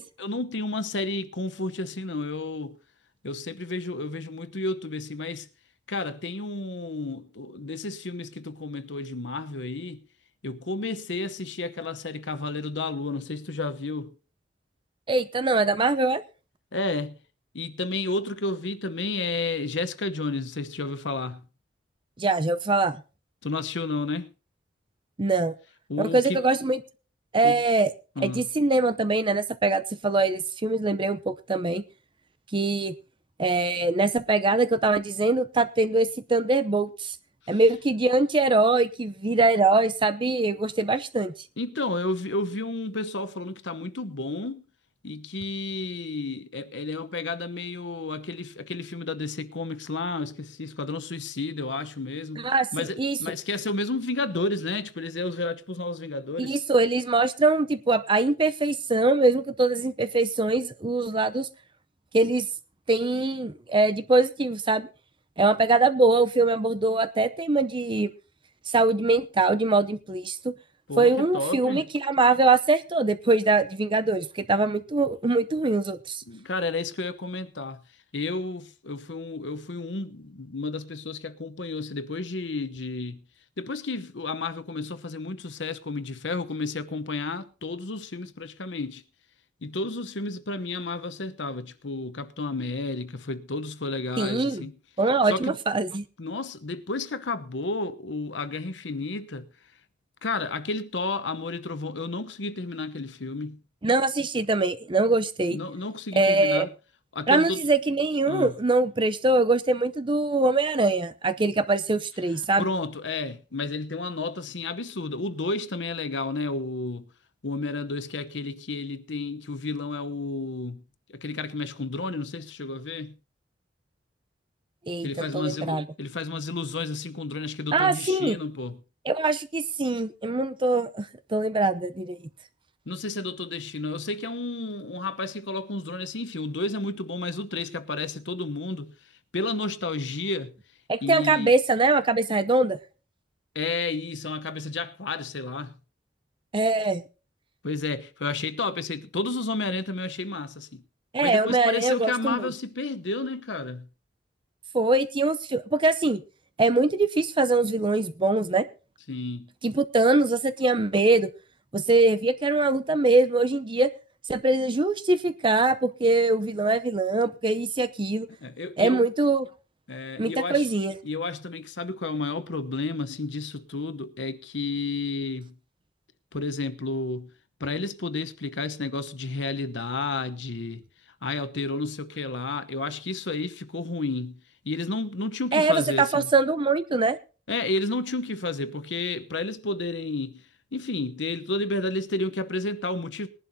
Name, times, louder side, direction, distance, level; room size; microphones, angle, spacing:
voice 1, 0.0-2.8 3.2-5.5 5.9-10.0 10.4-14.1 16.7-17.2 17.5-21.4 23.4-24.3 25.9-26.4 27.4-27.6 28.2-28.5 37.5-37.6 41.6-44.6 45.0-56.6 70.9-71.8 76.3-77.8 78.1-83.2 83.6-89.0 89.6-94.8 95.2-95.6 96.2-99.5 100.2-103.6 105.5-106.7 107.1-107.6 108.3-108.5 112.6-117.1 117.4-120.8 121.1-123.1 125.0-128.8 132.9-138.9 139.3-140.5 141.0-141.6 143.5-145.7 147.6-150.8 151.2-153.9 159.1-159.5 168.4-169.1 169.9-170.6 171.0-175.5 176.3-177.3 177.6-180.8 181.2-184.4 184.6-186.3 187.5-190.4 190.7-193.3, left 3 dB, 90° left, 0.9 m, -31 dB
voice 2, 15.1-16.2 22.2-23.0 25.2-25.5 26.0-26.8 27.3-27.9 28.2-31.8 32.5-32.9 33.4-37.2 37.5-41.3 52.4-52.7 53.0-53.2 56.4-61.5 62.1-62.5 62.9-64.9 65.4-68.1 68.7-70.5 71.0-76.2 94.2-94.6 95.0-96.0 103.8-105.6 106.2-106.7 107.3-112.7 124.9-125.8 127.7-128.4 129.1-132.2 140.9-142.8 146.5-147.0 151.1-152.5 154.7-156.2 156.6-158.7 159.6-161.3 161.7-163.9 164.3-168.3 168.8-169.5 170.2-170.9 185.5-187.2, right 3 dB, 30° right, 0.6 m, -23 dB
20.0 x 11.0 x 2.7 m
head